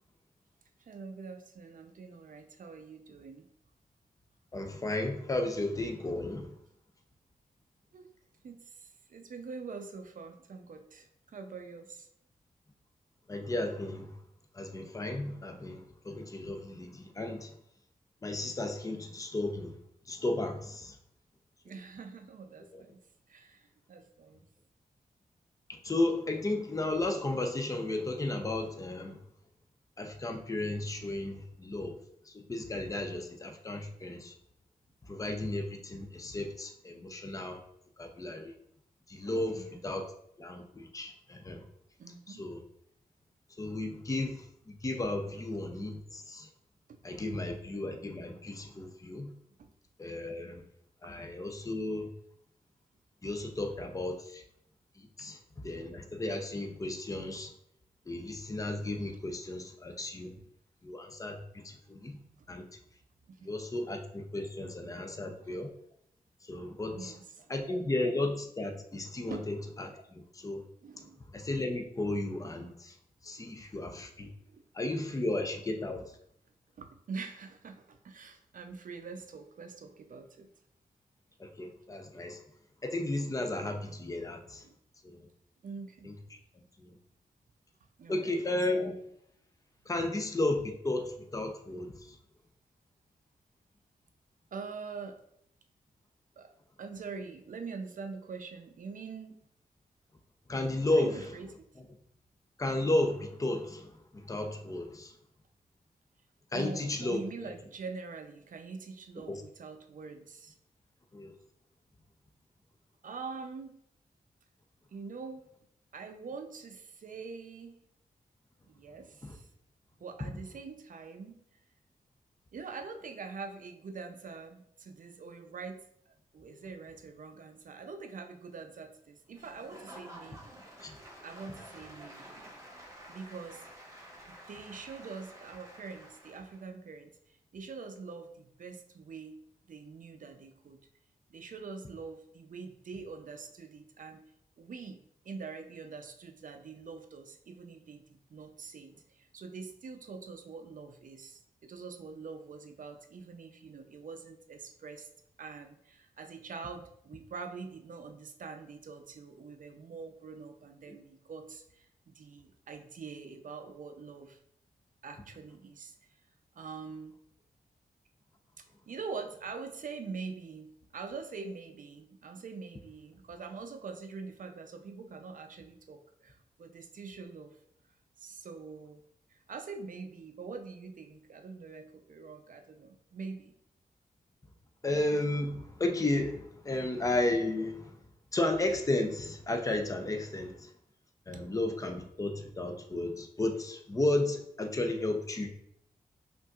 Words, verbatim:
Hello, good afternoon. I'm doing all right. How are you doing? I'm fine. How is your day going? It's it's been going well so far. Thank God. How about yours? My day has been has been fine. I've been talking to a lovely lady, and my sisters came to disturb me. Disturbance. Oh, that's nice. That's nice. So I think in our last conversation we were talking about um, African parents showing love. So basically that's just it. African parents providing everything except emotional vocabulary, the love without language. Ehen. So So we gave we gave our view on it. I gave my view. I gave my beautiful view. Um, I also you also talked about it. Then I started asking you questions. The listeners gave me questions to ask you. You answered beautifully, and you also asked me questions, and I answered well. So, but Yes. I think there are lots that they still wanted to ask you. So I said, let me call you and see if you are free. Are you free or I should get out? I'm free. Let's talk. Let's talk about it. Okay, that's nice. I think the listeners are happy to hear that. So I Okay. think we should continue. All Okay, right. Let's go. um, can this love be taught without words? Uh, I'm sorry. Let me understand the question. You mean Can the can you love rephrase it? can love be taught without words? Can you Oh, teach oh, you love? mean like generally? Can you teach love Yes. without words? Yes. Um, you know, I want to say yes, but at the same time, you know, I don't think I have a good answer to this or a right. Is there a right or a wrong answer? I don't think I have a good answer to this. If I, I want to say maybe, I want to say maybe because they showed us our parents, the African parents, they showed us love the best way they knew that they could. They showed us love the way they understood it, and we indirectly understood that they loved us, even if they did not say it. So they still taught us what love is. They taught us what love was about, even if you know it wasn't expressed. And as a child, we probably did not understand it until we were more grown up, and then we got the idea about what love actually is. Um, you know what? I would say maybe. I'll just say maybe. I'll say maybe because I'm also considering the fact that some people cannot actually talk, but they still show love. So I'll say maybe. But what do you think? I don't know. I could be wrong. I don't know. Maybe. Um okay, um I to an extent, actually to an extent, um love can be taught without words, but words actually help you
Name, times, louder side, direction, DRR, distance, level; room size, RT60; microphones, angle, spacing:
voice 1, 0.8-3.5 7.9-8.1 8.4-12.1 21.6-22.9 23.3-24.4 39.6-39.8 42.0-42.4 46.9-47.0 49.6-49.7 62.3-62.5 63.3-63.5 65.0-65.1 65.4-65.5 66.9-67.5 69.3-69.5 70.8-71.2 73.4-73.6 74.5-74.6 76.8-80.5 84.6-84.7 85.6-86.1 88.0-88.4 94.5-95.2 96.4-96.5 96.8-99.4 101.0-101.7 106.5-110.6 113.0-113.8 114.9-115.5 115.9-117.8 118.7-119.5 120.0-121.4 122.5-130.6 131.2-132.5 133.1-133.7 134.3-139.4 139.7-140.8 141.3-144.2 144.6-155.1 155.4-164.4 165.0-166.2 166.5-167.2 168.9-177.6 178.2-179.0 179.3-183.5 191.3-191.4, right 4 dB, 60° right, 6 dB, 0.6 m, -44 dB
voice 2, 4.5-6.6 13.3-14.1 14.5-17.6 18.2-19.8 20.1-21.0 21.7-21.8 22.7-22.8 25.7-29.2 30.0-32.0 32.2-34.3 35.0-37.6 38.0-38.5 39.1-40.1 40.4-41.6 42.3-42.6 43.6-46.5 47.0-49.3 50.0-50.6 51.0-52.1 53.2-54.4 55.0-57.5 58.1-60.3 60.8-62.2 62.5-62.7 63.4-65.7 66.4-67.1 67.5-70.7 71.0-71.1 71.3-73.0 73.2-74.3 74.7-76.2 81.4-82.4 82.8-84.7 85.0-85.3 86.0-87.0 88.1-88.9 89.9-92.2 100.5-101.2 101.8-101.9 102.6-105.1 106.5-107.2 109.3-109.4 111.1-111.3 119.2-119.4 130.8-131.0 160.9-161.0 184.8-188.0 188.3-190.7 191.3-195.5, left 2 dB, 20° left, 5 dB, 0.6 m, -34 dB
Applause / Crowd, 129.3-136.7, right 1 dB, 20° right, 1.1 m, -51 dB
5.5 x 2.6 x 2.4 m, 0.72 s
cardioid pair, 50°, 15 cm